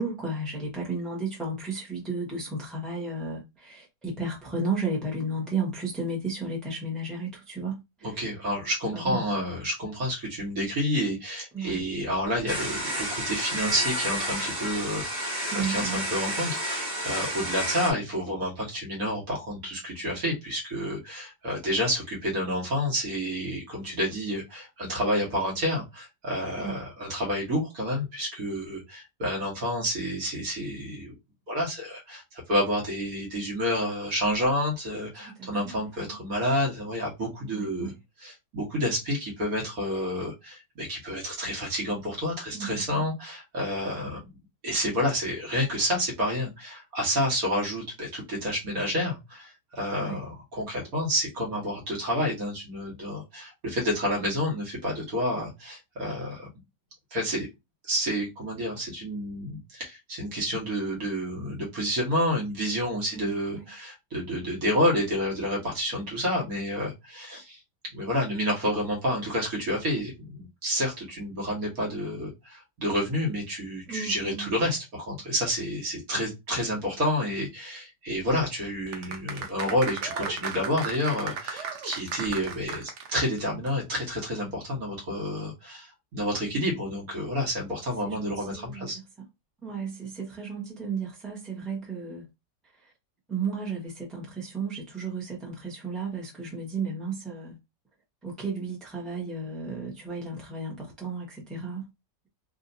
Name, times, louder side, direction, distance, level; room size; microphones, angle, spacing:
voice 1, 0.0-7.8 9.1-9.2 11.5-11.8 15.5-16.0 26.6-26.8 35.2-35.7 36.0-36.1 37.4-37.9 42.5-42.7 42.9-43.0 50.0-50.2 63.1-63.6 73.9-74.5 88.0-88.9 89.6-92.2 93.3-97.6 98.2-101.9, right 3 dB, ahead, 1.0 m, -33 dB
voice 2, 8.0-31.1 31.5-37.9 38.2-44.3 44.6-56.5 57.1-57.5 57.8-67.6 67.9-89.0, equal, 55° right, 1.8 m, -29 dB
sound 1, 12.5-17.9, equal, 25° right, 1.5 m, -31 dB
sound 2, 78.9-83.4 83.7-83.8, right 6 dB, 85° right, 0.6 m, -35 dB
3.4 x 2.7 x 2.7 m
omnidirectional pair, 1.9 m